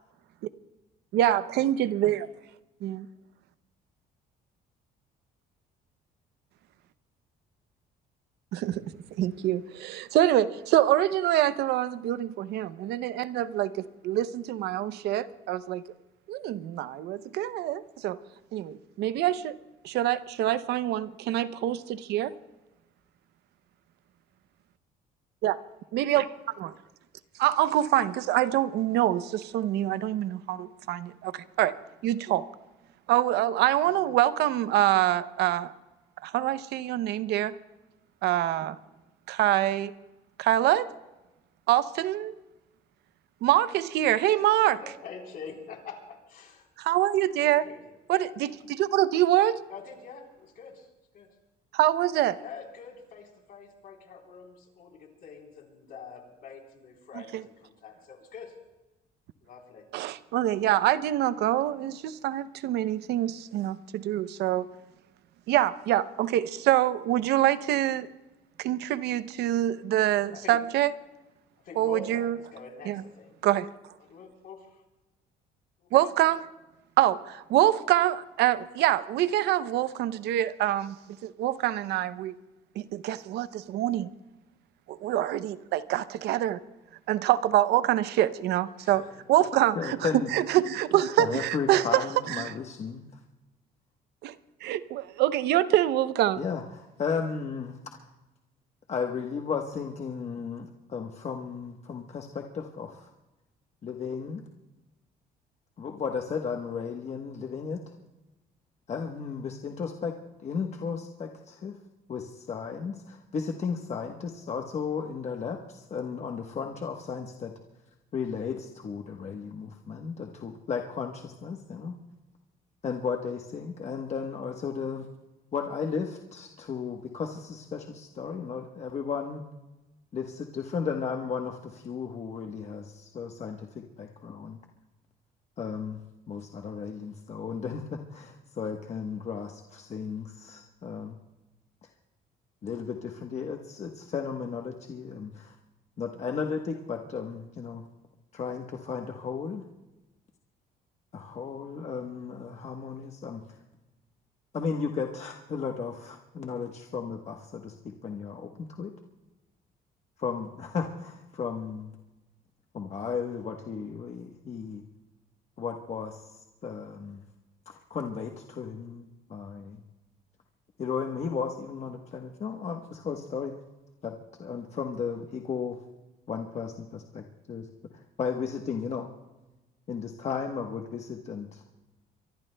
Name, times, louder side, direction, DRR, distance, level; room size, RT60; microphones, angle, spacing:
voice 1, 1.1-2.2 2.8-3.1 8.5-8.8 9.2-15.8 16.3-18.2 18.5-19.5 19.8-22.3 25.4-25.5 25.9-26.2 26.6-26.7 27.4-31.7 32.0-32.4 33.1-35.7 36.2-37.5 38.2-38.8 39.3-39.9 40.4-40.9 41.7-42.3 43.4-44.8 46.8-47.6 48.1-49.6 51.7-52.4 57.3-57.4 59.9-64.7 65.5-68.1 68.6-70.9 71.8-72.4 72.8-73.0 73.4-73.7 75.9-76.5 77.0-80.9 81.2-82.4 82.8-84.1 84.9-86.6 87.1-92.5 94.2-94.3 94.6-96.4, right 13 dB, 75° right, 15 dB, 0.6 m, -25 dB
voice 2, 44.8-46.7 47.4-47.8 49.7-50.9 51.1-51.3 52.4-58.5 59.4-59.9 70.0-70.6 71.6-73.3 74.0-74.8 75.8-75.9 88.8-89.4, left 5 dB, 60° left, 1 dB, 3.8 m, -45 dB
voice 3, 89.7-90.3 91.2-93.1 96.4-98.1 98.9-103.1 103.8-104.4 105.8-107.8 108.9-110.1 110.4-111.8 112.1-117.5 118.1-121.9 122.8-125.1 125.5-129.4 130.1-134.6 135.6-136.0 136.3-141.2 141.8-141.9 142.6-145.5 146.0-147.8 148.3-149.6 151.1-153.6 154.5-157.7 158.0-158.9 160.2-161.9 162.7-164.8 165.6-167.3 167.7-169.8 170.8-173.5 174.0-175.8 176.3-177.7 177.9-179.1 179.9-181.6, left 6 dB, 40° left, 2 dB, 1.1 m, -34 dB
24.0 x 23.5 x 2.2 m, 1.0 s
cardioid pair, 110°, 17 cm